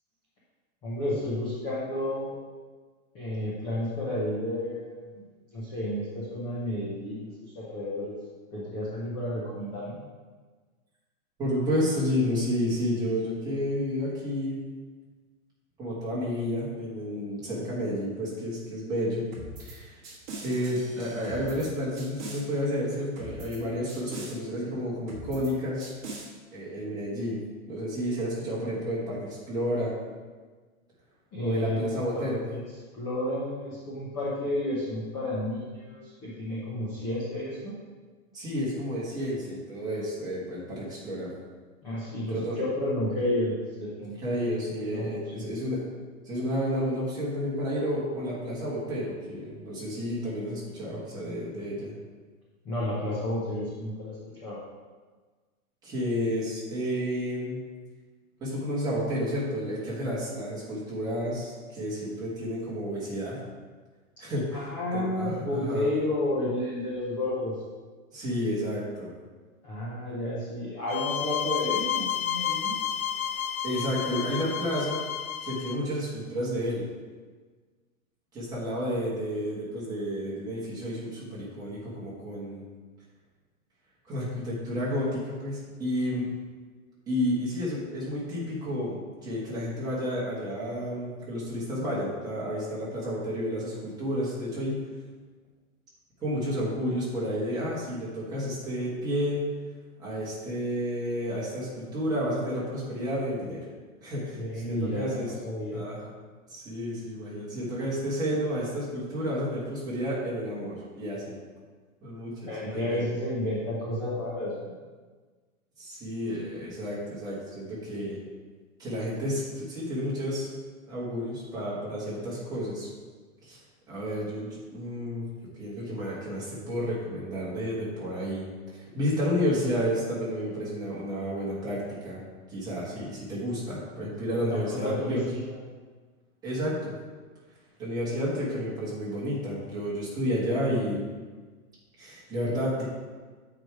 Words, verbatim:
Hombre, estoy buscando eh, planes para ir, eh, no sé, en esta zona de Medellín y sus alrededores. ¿Tendrías algo para recomendarme? Por supuesto, Gino, sí, sí, yo, yo que he vivido aquí como toda mi vida, en, en- cerca de Medellín, pues que es, que es bello. Eh, hay, hay varios planes entonces, que uno puede hacer, ¿cierto? Hay, hay varias cosas que son así como, como icónicas eh, en Medellín. No sé si se han escuchado, por ejemplo, del Parque Explora o de la El Plaza Botero. Parque Explora es como un parque de diversiones para niños que tiene como ciencia y esto. Sí, es como de ciencia y todo esto, eh, el Parque Explora. Ah, sí, lo he Todo, escuchado, pero nunca he ido. De pronto ha ido, sí, sería buena eh, es, opción. es una, es una, una buena opción también para ir, o, o la Plaza Botero, que no sé si también has escuchado quizá de, de ella, No, la Plaza Botero sí nunca la he escuchado. que es, eh, pues tú conoces a Botero, ¿cierto? El, el que hace las, las esculturas que siempre tienen como obesidad. Te- Ah, ah, Ajá, Botero, el, el de los gordos. sí, exacto, Ah, ya sí. ¿Hay una plaza de él en, en Medellín? exacto. Hay una plaza que tiene muchas esculturas de él, que está al lado de, de, de, pues de, de un edificio ahí su- súper icónico, como con, con arquitectura gótica, pues. Y, y, y sí, es, es muy típico que, que la gente vaya allá, mm, que los turistas vayan a, a visitar la Plaza Botero y las esculturas. De hecho, hay como muchos augurios por ahí de, ah, si le tocas este pie a, este, a esta escultura, vas a tener prosperidad y dinero. Si le Ve, mira, tocas no es, sabía. ah, sí, sí, imagínate, si le tocas este seno a esta escultura, vas a tener prosperidad en el amor. Y así, son La muchas, gente a imagínate. veces se inventa cosas raras, ¿no? Sí, eh, exacto, exacto. Siento que, que la gente es- sí tiene muchos augurios para, para ciertas cosas. A ver, yo, yo, mm, yo pienso que más, que más te puedo recomendar de, de por ahí. Visitar universidades también me parece una, una buena práctica, quizás, si, si te gusta. Por ejemplo, ir a la La ruta Universidad Antioquia. turística. Exacto. La Universidad Antioquia me parece muy bonita. Yo, yo estudié allá y la verdad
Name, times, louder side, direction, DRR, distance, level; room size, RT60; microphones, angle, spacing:
voice 1, 0.8-2.3 3.1-5.2 5.5-8.2 8.5-10.0 31.3-32.6 32.9-37.7 41.8-44.4 44.7-45.5 52.6-54.6 64.5-67.5 69.6-72.7 104.3-105.8 112.4-114.7 134.4-135.4, left 1 dB, 10° left, -8 dB, 0.8 m, -31 dB
voice 2, 11.4-14.6 15.8-19.2 19.6-20.0 20.4-25.9 26.5-27.4 27.7-29.9 31.4-32.4 38.3-41.3 42.3-42.6 44.2-45.8 46.2-51.9 55.8-57.6 58.4-63.4 64.2-64.6 64.9-65.8 68.1-69.1 73.6-75.0 75.4-76.8 78.3-82.6 84.1-86.3 87.1-88.9 89.2-94.8 96.2-99.5 100.0-103.6 104.0-105.3 105.7-106.0 106.5-111.3 112.0-113.0 115.8-118.2 118.8-120.5 120.9-122.9 123.4-123.6 123.9-125.3 125.6-132.2 132.5-135.2 136.4-137.0 137.8-141.0 142.0-142.8, equal, 10° right, -8 dB, 1.7 m, -31 dB
sound 1, 19.3-19.7 20.0-21.7 22.0-22.4 23.2-23.6 23.9-24.4 25.1-25.5 25.8-26.3, right 2 dB, 25° right, 1.4 m, -41 dB
sound 2, 70.9-75.8, left 9 dB, 70° left, 0.6 m, -31 dB
7.8 x 4.8 x 4.8 m, 1.4 s
hypercardioid pair, 175°, 42 cm